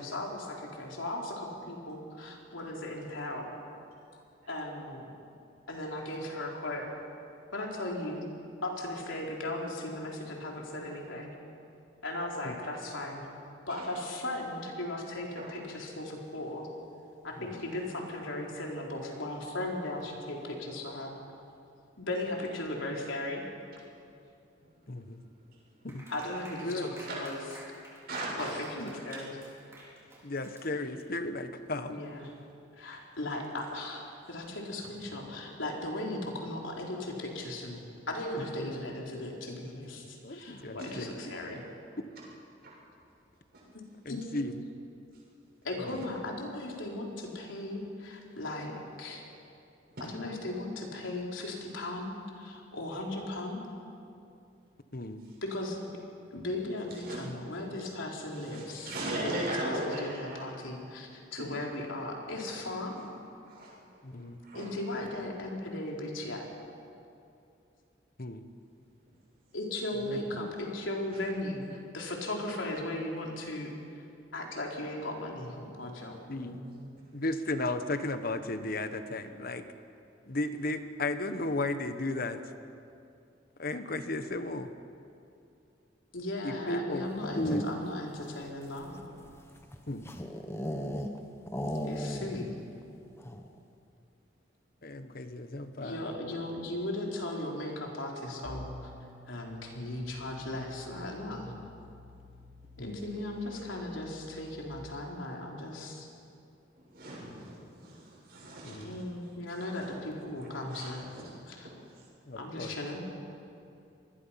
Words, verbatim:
It's almost like a king. So I also call people what is in power. Um, and then I gave her a quote. When I tell you, up to this day, the girl has seen the message and hasn't said anything. And I was like, that's fine. But her friend, who I've taken pictures for before, I think she did something very similar, but for my friend there, she take pictures for her. Benny, her pictures were very scary. Mm-hmm. I don't know who this took because her pictures were scary. Yeah, scary, scary, like, um. Yeah. Like, uh, did I take a screenshot? Like, the way people come on edited pictures, and I don't even know if they even edited it, to be honest. But it just looks scary. And see. I don't know if they want to pay, like, I don't know if they want to pay fifty pounds or one hundred pounds. Mm. Because, baby, I think where this person lives, to where we are, is far. And you want to enter the bitch yet? It's your makeup, it's your venue. The photographer is where you want to act like you ain't got money. Mm. This thing I was talking about it the other time, like they, they I don't know why they do that. Because they say, oh, yeah, if people, I'm not entertaining, I'm not entertaining that. It's silly. You, you, you wouldn't tell your makeup artist, oh, um, can you charge less? Like that. And to me, I'm just kind of just taking my time. Like, I'm just. Mm, I know that the people will come, so I'm just chilling.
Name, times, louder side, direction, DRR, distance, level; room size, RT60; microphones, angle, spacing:
voice 1, 0.0-3.5 4.5-5.1 5.7-7.0 7.5-8.2 8.6-11.3 12.0-13.2 13.7-16.7 17.2-21.1 22.0-23.4 26.1-27.4 28.4-29.3 31.9-32.3 32.8-41.6 44.1-44.2 45.6-49.2 50.0-52.1 52.4-53.6 55.4-55.8 56.3-58.9 59.2-63.0 64.5-66.5 69.5-73.7 74.3-76.2 76.4-76.9 86.1-89.0 91.8-92.5 95.8-98.9 99.3-101.5 102.8-106.1 108.8-111.1 111.5-111.7 112.4-113.0, left 1 dB, 85° left, -1 dB, 3.9 m, -37 dB
voice 2, 24.9-25.2 25.8-26.0 26.6-26.9 28.8-28.9 30.2-31.9 38.4-38.7 40.2-41.1 44.0-44.6 45.8-46.0 54.9-55.2 64.0-64.4 68.2-68.5 70.1-70.2 76.3-76.6 77.1-79.6 80.2-82.4 83.6-84.7 86.4-87.1 87.3-87.7 89.9-90.0 94.8-96.1 102.8-103.0 108.6-108.9 112.3-112.7, left 2 dB, 50° left, 9 dB, 1.2 m, -35 dB
voice 3, 25.5-25.8 26.1-26.2 27.0-27.2 28.1-28.6 29.1-29.2 40.8-40.9 41.5-41.6 42.1-42.2 42.6-42.7 43.5-43.6 44.1-44.2 45.1-45.2 45.9-46.0 49.9-50.0 56.9-57.2 58.3-60.4 63.0-63.1 63.4-64.6 64.9-65.0 71.1-71.2 89.1-89.2 102.2-102.3 102.7-103.9 106.7-109.0 109.5-109.9 110.4-111.3 111.9-112.0, right 1 dB, 50° right, -4 dB, 7.4 m, -40 dB
Clapping, 25.9-31.2, right 1 dB, 15° right, 4.7 m, -52 dB
sound 1, 86.9-88.0 88.6-91.2 91.5-92.6 92.8-92.9 93.2-93.6, equal, 15° left, 1.2 m, -36 dB
Piano, 98.4-104.7, left 1 dB, 70° right, 1.4 m, -51 dB
26.5 x 20.0 x 5.8 m, 2.6 s
head